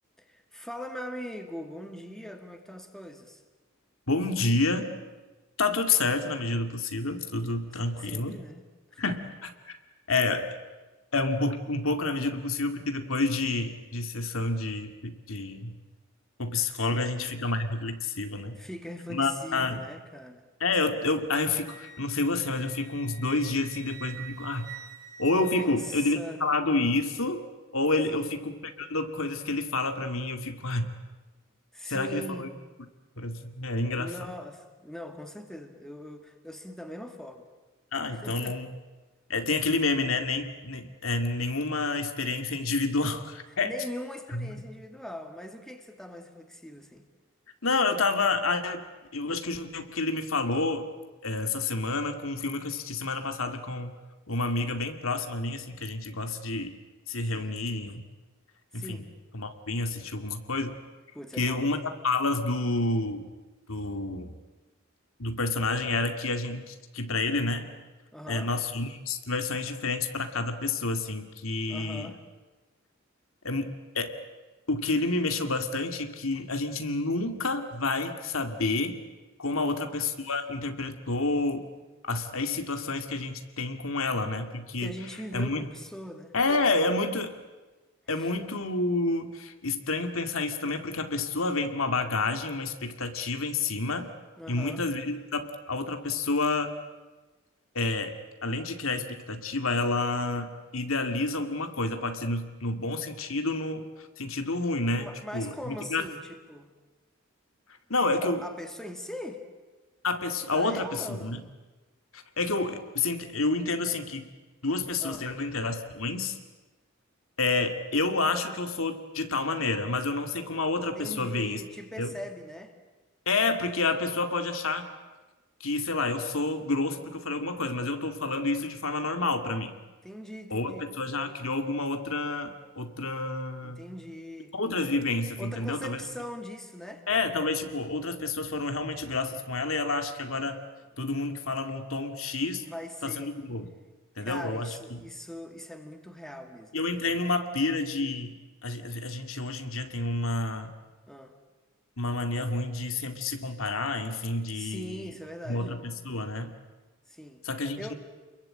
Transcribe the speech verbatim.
Fala, meu amigo, bom dia, como é que estão as coisas? Bom dia. Tá tudo certo na medida do possível, tudo Sempre, tranquilo. né? É, é um pouco, um pouco na medida do possível, porque depois de, de sessão de, de, com o psicólogo a gente fica mais reflexivo, né? Fica Mas, reflexivo, ah, né, cara? é, eu, eu, aí eu fico, eu não sei você, mas eu fico uns dois dias assim depois que eu fico, ah, ou eu fico, eu devia ter Pensando. falado isso, ou ele, eu fico pegando coisas que ele fala pra mim e eu fico, ah, será que ele falou isso? Sim, Por isso? É engraçado. nossa, não, com certeza, eu, eu, eu sinto da mesma forma. Ah, então não. É, tem aquele meme, né? Nem, nem- é, nenhuma experiência individual. É, tipo, Nenhuma experiência individual, mas o que que você tá mais reflexivo assim? não, eu tava. ah, Eu acho que eu juntei o que ele me falou é, essa semana com um filme que eu assisti semana passada com uma amiga bem próxima minha, assim, que a gente gosta de se reunir, enfim, Sim, tomar um vinho, assistir alguma coisa. putz, é Que bom. uma das falas do, do, do personagem era que a gente, que para ele, né? É, Aham, nós somos versões diferentes para cada pessoa, assim, aham, que é, mu- é- o que ele me mexeu bastante é que a gente nunca vai saber como a outra pessoa interpretou as, as situações que a gente tem com ela, né? que a Porque gente é viveu com a muito, pessoa, né? é, é muito, é muito estranho pensar isso também, porque a pessoa vem com uma bagagem, uma expectativa em cima, e Aham, muitas vezes a, a outra pessoa é, além de criar expectativa, ela idealiza alguma coisa, pode ser no, no bom sentido, no sentido ruim, né? Ma- mas Tipo, é como muito assim, engra- tipo, Não, é que a, a eu, pessoa em si? a, pessoa, a A outra pessoa, ela? né? É que eu, assim, eu entendo assim que duas pessoas Ah, tendo interações, é, eu acho que eu sou de tal maneira, mas eu não sei como a outra pessoa vê isso, entendi, te entendeu? percebe, né? É, porque a pessoa pode achar que, sei lá, eu sou grosso porque eu falei alguma coisa, mas eu tô falando isso de forma normal pra mim. Entendi, Ou a pessoa entendi. já criou alguma outra, outra, Entendi. outras vivências, Outra entendeu? Talvez, concepção disso, né? é, talvez, tipo, outras pessoas foram realmente grossas com ela e ela acha que agora todo mundo que fala num tom Vai X tá sendo ser. burro, entendeu? Cara, Eu acho isso, que isso, isso é muito real mesmo. eu entrei numa pira de, a gen- a gente hoje em dia tem uma, Ah. uma mania ruim de sempre se comparar, enfim, Sim, de isso é uma verdade. outra pessoa, né? Sim. Só que a Eu, gente,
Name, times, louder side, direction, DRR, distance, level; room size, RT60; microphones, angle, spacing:
voice 1, 0.2-3.4 7.6-9.1 16.7-17.4 18.6-20.5 25.6-26.5 28.1-28.3 31.7-32.6 34.0-37.5 38.1-38.6 43.6-47.1 57.3-57.6 58.7-59.1 61.1-61.7 68.1-68.5 71.7-72.2 79.5-79.8 84.8-86.4 88.1-88.3 94.4-94.8 104.9-106.7 108.2-109.4 110.5-111.3 115.0-115.3 120.9-122.7 130.0-130.9 133.6-134.6 135.4-137.1 142.6-143.4 144.2-146.8 147.0-147.1 151.1-151.4 154.5-155.7 157.1-157.4 157.8-157.9, equal, ahead, 5 dB, 2.3 m, -41 dB
voice 2, 4.1-4.9 5.6-8.4 9.0-9.8 10.1-10.5 11.1-15.7 16.4-18.6 19.1-19.8 20.6-24.7 25.2-27.4 27.7-30.9 31.9-32.5 33.2-34.1 37.9-38.7 39.3-43.7 44.3-44.6 47.6-48.8 49.1-50.9 51.2-54.0 54.3-56.7 57.1-58.0 58.7-59.0 59.3-60.8 61.4-61.8 62.0-63.3 63.7-64.3 65.2-67.7 68.3-72.1 73.4-74.1 74.7-79.0 79.4-81.7 82.1-84.9 85.3-85.7 86.3-87.3 88.1-94.1 94.5-96.7 97.7-98.1 98.4-106.0 107.9-108.4 110.0-111.4 112.1-114.3 114.6-116.4 117.4-121.6 122.0-122.1 123.3-124.9 125.6-129.7 130.5-133.8 134.5-136.0 137.1-140.6 141.0-142.7 143.0-143.7 144.2-145.1 146.7-148.4 148.6-150.7 152.0-155.1 155.5-156.5 157.4-157.9, left 3 dB, 85° left, 6 dB, 2.3 m, -29 dB
Wind instrument woodwind instrument, 21.6-26.2, right 5 dB, 15° right, 2.6 m, -47 dB
29.0 x 22.5 x 8.7 m, 1.2 s
head